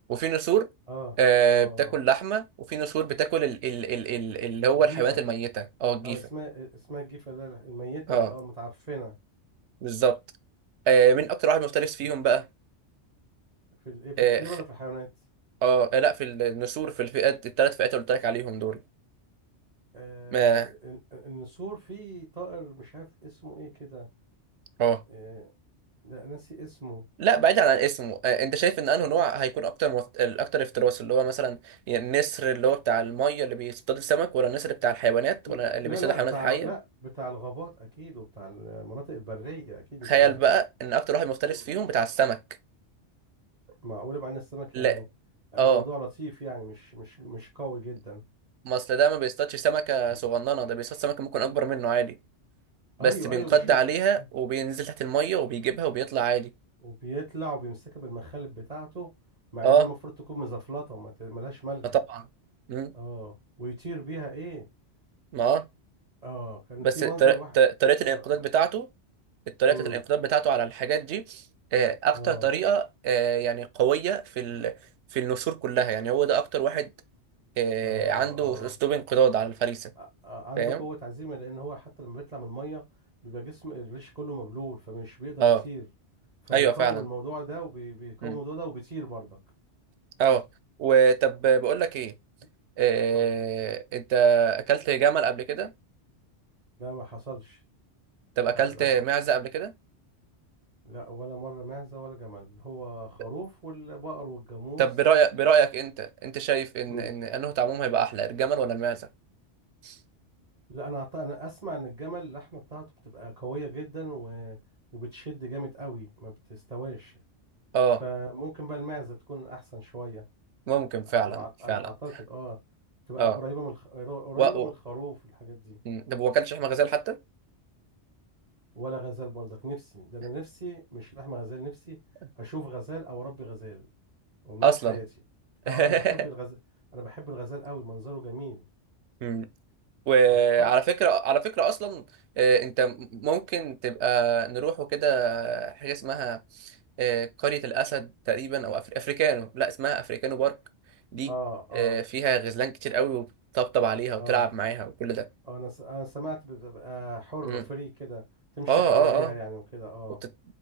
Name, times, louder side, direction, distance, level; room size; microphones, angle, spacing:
voice 1, 0.1-0.7 1.2-6.2 8.1-8.3 9.8-10.2 10.9-12.4 14.2-14.4 15.6-18.8 20.3-20.7 24.8-25.0 27.2-36.7 40.0-42.4 44.7-45.0 45.6-45.8 48.6-52.2 53.0-56.5 59.6-59.9 62.7-62.9 65.3-65.7 66.8-68.9 69.6-71.4 71.7-74.7 75.1-76.9 77.6-79.9 80.6-80.8 85.4-85.6 86.5-87.0 88.2-88.4 90.2-90.4 90.8-92.1 92.8-95.7 98.4-99.7 104.8-109.0 109.8-109.9 117.7-118.0 120.7-121.4 121.7-121.9 123.2-123.4 124.4-124.7 125.9-127.2 134.6-135.0 135.7-136.1 139.2-139.5 140.1-142.0 142.4-146.7 147.0-150.5 151.1-151.3 151.7-153.3 153.5-155.3 157.5-157.6 158.7-159.3, right 8 dB, 75° right, 0.9 m, -25 dB
voice 2, 1.5-2.0 4.6-5.2 6.0-9.1 13.8-15.1 19.9-24.1 25.1-25.5 26.0-27.0 35.5-40.4 41.5-41.7 43.8-45.0 45.5-48.2 53.0-53.8 56.8-59.1 59.5-59.9 60.3-62.0 62.9-64.7 66.2-67.5 68.1-68.2 69.7-70.0 72.1-72.5 77.8-78.7 80.0-82.8 83.2-85.8 86.4-89.4 93.1-93.3 96.8-97.6 98.5-99.0 100.8-104.9 106.9-107.1 110.7-112.8 113.1-114.6 114.9-117.1 118.0-120.3 121.1-122.6 123.1-125.8 128.7-132.0 132.4-133.9 134.4-135.0 135.6-136.5 136.9-138.6 140.2-140.7 151.2-152.0 154.2-154.4 155.4-158.2 158.6-160.2, right 2 dB, 35° right, 1.1 m, -38 dB
4.5 x 3.9 x 2.3 m
omnidirectional pair, 1.2 m